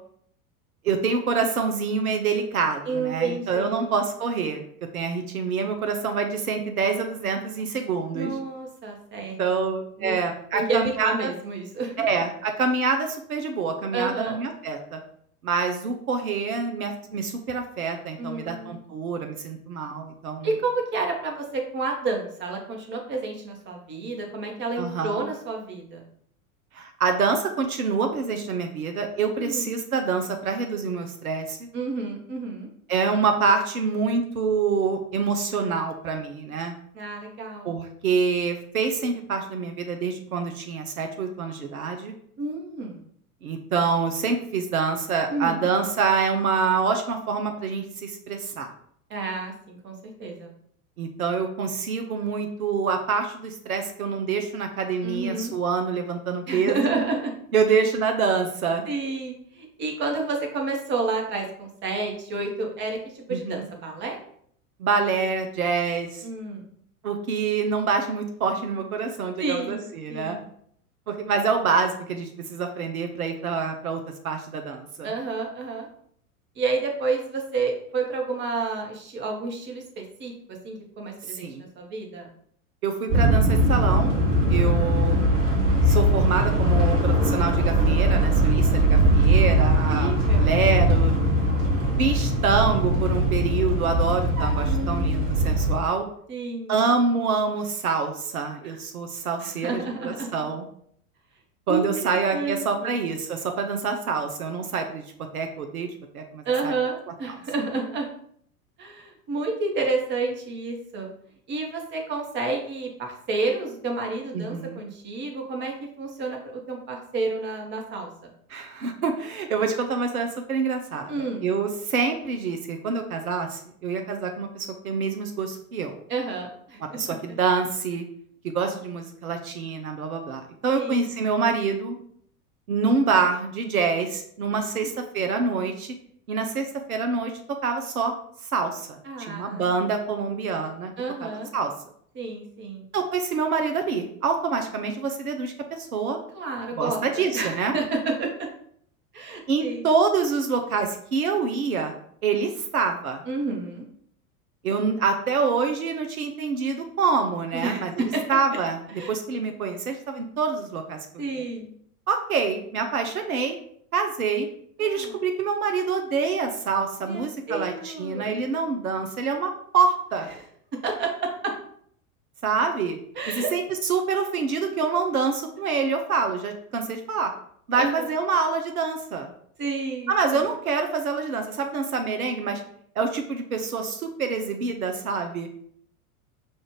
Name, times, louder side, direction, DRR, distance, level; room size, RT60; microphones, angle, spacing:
voice 1, 0.8-4.7 4.9-8.3 9.4-11.3 12.0-15.0 15.4-20.5 24.8-25.2 26.7-31.7 32.9-36.7 37.6-42.1 43.4-48.7 51.0-56.8 57.5-58.8 63.3-63.7 64.8-66.2 67.0-70.4 71.1-75.1 81.3-81.6 82.8-84.1 84.5-85.2 85.8-91.2 92.0-96.1 96.7-100.7 101.7-106.7 114.3-114.8 118.5-125.9 127.0-128.0 128.4-132.0 132.7-135.9 136.3-137.3 137.6-138.1 138.4-140.9 141.2-141.7 142.9-146.2 146.8-147.7 149.5-153.2 154.6-161.3 162.1-163.6 163.9-164.5 164.8-170.3 172.4-173.0 173.3-177.3 177.7-179.3 180.1-182.6 183.0-185.5, right 5 dB, 75° right, 5 dB, 0.6 m, -26 dB
voice 2, 2.9-3.9 8.1-9.6 10.0-10.2 10.5-12.1 13.9-14.4 18.2-18.8 20.4-26.0 29.4-29.7 31.7-32.7 36.9-37.7 42.4-43.0 45.3-45.7 49.1-50.5 55.0-55.5 56.5-57.3 58.9-64.2 66.2-66.7 69.4-70.4 75.0-75.9 76.6-80.3 80.6-82.3 84.3-85.0 89.6-90.5 94.6-95.3 96.3-96.7 98.6-98.8 99.4-100.5 101.7-102.9 106.4-108.1 108.8-111.1 111.5-118.1 121.1-121.5 126.1-127.4 130.7-131.1 134.8-134.9 139.0-139.8 141.0-141.5 142.1-142.9 146.3-148.5 149.1-149.9 153.3-153.9 157.5-158.2 159.0-159.1 161.2-161.7 164.8-165.1 167.0-168.4 170.7-171.5 173.1-173.5 177.7-178.1 179.6-180.5, right 3 dB, 25° right, 2 dB, 0.9 m, -30 dB
sound 1, 83.1-95.7, right 1 dB, 40° right, 1.6 m, -20 dB
6.1 x 2.4 x 3.1 m, 0.65 s
figure-of-eight pair, 85°, 44 cm